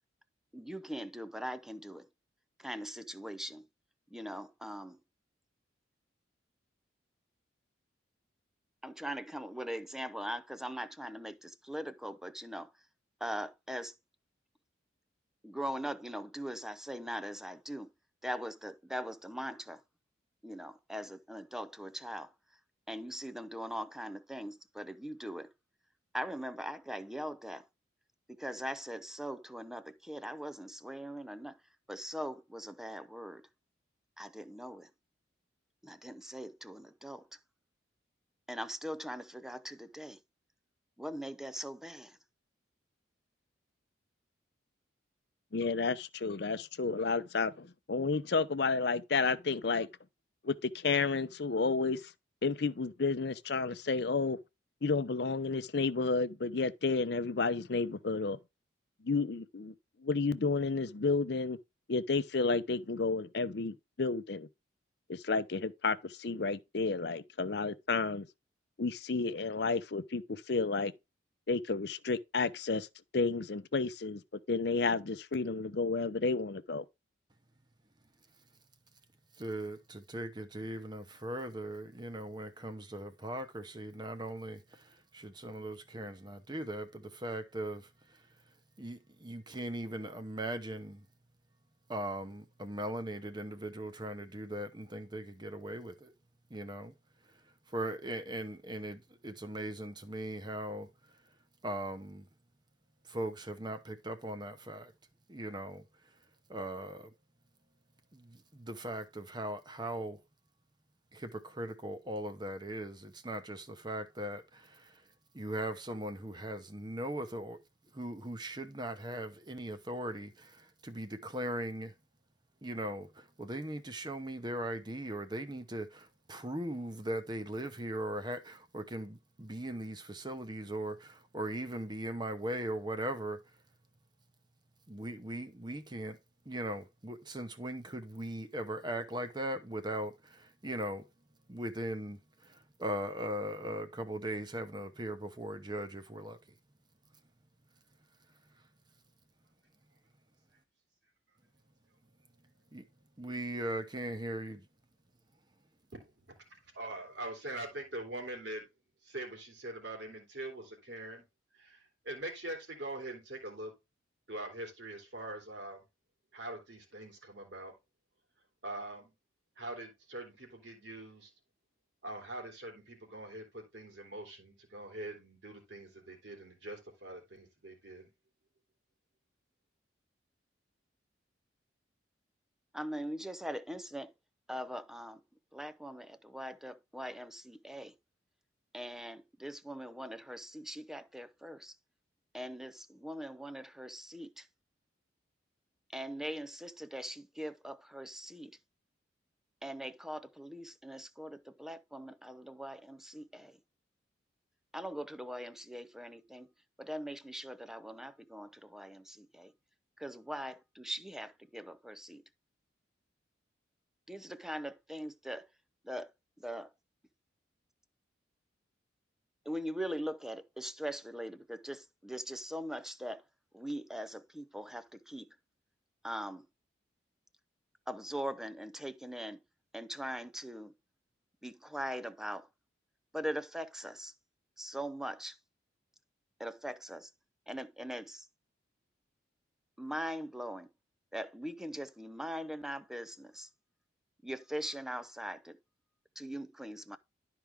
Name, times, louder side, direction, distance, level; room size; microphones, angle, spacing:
voice 1, 0.5-2.1 2.6-3.7 4.1-5.0 8.8-12.7 13.2-13.9 15.4-17.9 18.2-19.8 20.4-22.3 22.9-25.5 26.1-27.7 28.3-31.6 31.9-33.5 34.2-34.9 35.8-37.4 38.5-40.2 41.0-42.2 182.7-184.1 184.5-185.2 185.5-188.0 188.7-191.8 192.3-194.5 195.9-198.5 199.6-203.6 204.7-206.5 206.8-209.5 210.0-212.2 214.1-215.5 215.8-216.1 216.4-216.7 219.5-223.2 223.5-225.3 226.0-226.5 227.9-229.4 229.7-230.7 231.4-232.5 233.1-234.1 234.6-235.4 236.4-237.1 237.5-238.3 239.8-240.7 241.1-243.5 244.2-245.6 246.2-247.0, equal, ahead, 0.4 m, -41 dB
voice 2, 45.5-49.9 50.4-52.1 52.4-54.4 54.8-58.4 59.0-59.7 60.0-61.6 61.9-64.5 65.1-68.3 68.8-70.9 71.5-72.9 73.1-74.2 74.5-76.8, left 4 dB, 60° left, 0.6 m, -31 dB
voice 3, 79.4-87.9 88.8-91.0 91.9-96.1 96.5-96.9 97.7-100.9 101.6-102.3 103.1-104.9 105.3-105.8 106.5-107.1 108.1-110.2 111.1-115.0 115.3-117.6 117.9-121.9 122.6-133.4 134.9-136.2 136.5-141.1 141.5-146.4 152.7-152.8 153.2-154.6, right 1 dB, 25° right, 0.8 m, -39 dB
voice 4, 156.7-158.7 159.0-161.2 161.5-163.7 164.3-165.8 166.3-167.7 168.6-169.1 169.6-171.3 172.0-178.1, right 1 dB, 65° right, 3.0 m, -43 dB
11.5 x 4.7 x 3.5 m
head